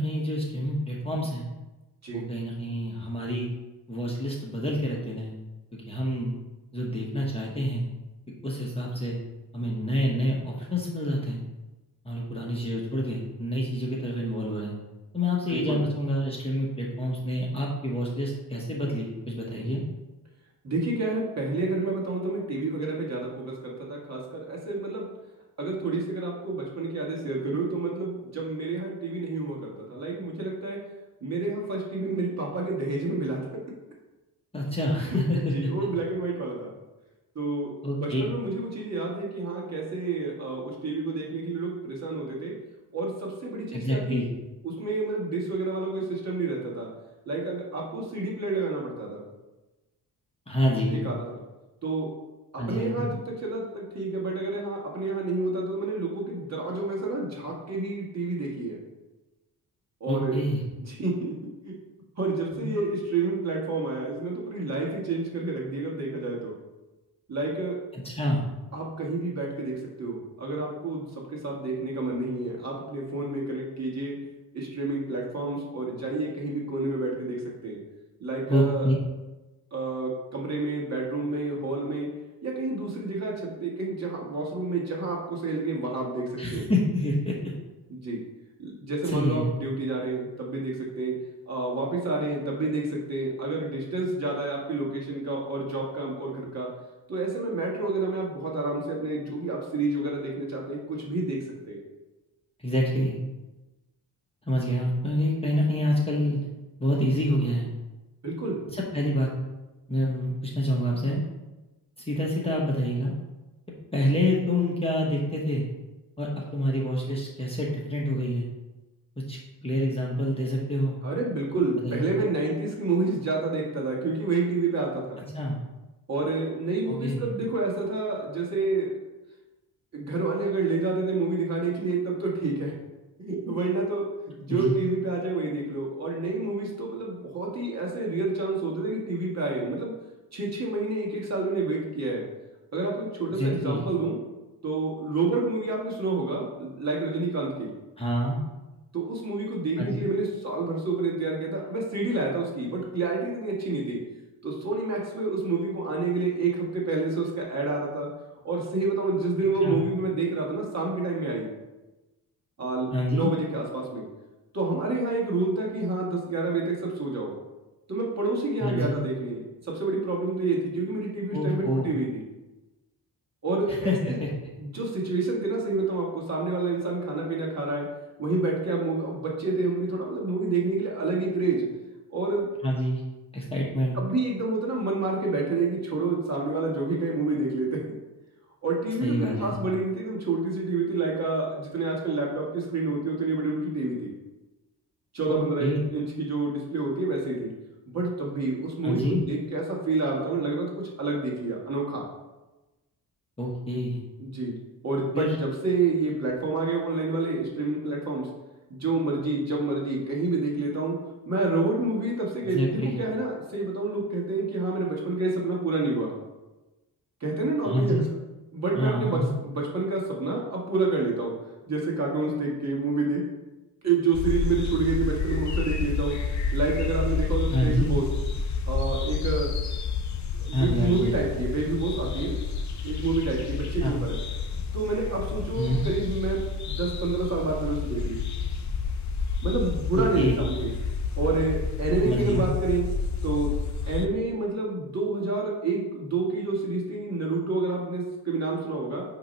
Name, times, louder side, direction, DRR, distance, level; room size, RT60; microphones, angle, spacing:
voice 1, 0.0-1.5 2.1-3.5 3.9-5.3 5.7-6.3 6.7-7.8 8.4-9.2 9.5-11.4 12.0-14.7 15.1-19.8 34.5-35.7 37.8-38.2 43.7-44.3 50.5-51.1 52.6-53.1 60.1-60.6 62.5-62.7 68.0-68.4 78.5-78.9 86.4-87.5 89.0-89.5 102.6-103.2 104.5-106.4 106.8-107.7 108.7-109.3 109.9-111.2 112.0-113.1 113.9-115.6 116.2-118.4 119.3-121.0 121.8-122.1 125.2-125.6 126.9-127.2 134.5-134.8 143.3-143.8 148.0-148.4 149.8-150.0 159.6-159.8 162.9-163.3 168.6-169.0 171.3-171.9 173.7-174.3 182.6-183.0 183.3-184.0 189.0-189.6 195.3-195.8 198.8-199.2 203.4-204.0 205.1-205.4 212.4-212.9 217.6-218.0 218.8-219.3 227.5-227.9 230.5-231.1 233.8-233.9 235.6-235.9 240.2-240.4 242.0-242.4, equal, 15° left, -3 dB, 1.0 m, -27 dB
voice 2, 15.5-15.9 20.6-25.1 25.6-30.8 31.2-33.5 35.1-36.7 37.3-42.5 42.9-44.3 44.6-46.9 47.3-49.2 50.9-51.4 51.8-52.1 52.5-58.8 60.0-60.4 60.9-61.3 61.6-61.7 62.2-66.5 67.3-67.8 68.7-69.7 70.0-74.2 74.5-77.4 77.6-77.8 78.2-78.9 79.7-82.1 82.4-86.7 87.9-88.2 88.6-91.1 91.5-96.7 97.1-101.4 101.7-101.8 108.2-108.6 121.0-125.2 126.1-128.9 129.9-132.7 133.2-134.1 134.4-139.9 140.3-142.2 142.7-144.2 144.6-147.7 148.9-154.0 154.4-158.1 158.4-161.5 162.6-164.1 164.5-167.4 167.9-172.2 173.4-174.2 174.6-177.9 178.2-181.7 182.1-182.5 183.9-187.8 188.6-194.1 195.1-197.5 197.9-202.0 204.2-204.5 204.8-208.3 208.7-211.0 211.2-216.1 217.2-217.9 218.5-221.3 221.7-223.2 223.8-226.2 226.5-228.0 228.7-229.5 230.4-232.4 232.8-234.2 234.7-238.2 239.4-240.7 241.2-242.8 243.2-243.5 243.9-249.0, right 3 dB, 40° right, -3 dB, 1.7 m, -29 dB
sound 1, 224.1-244.1, left 5 dB, 45° left, 0.6 m, -30 dB
8.4 x 3.0 x 5.3 m, 1.1 s
wide cardioid pair, 155°, 40 cm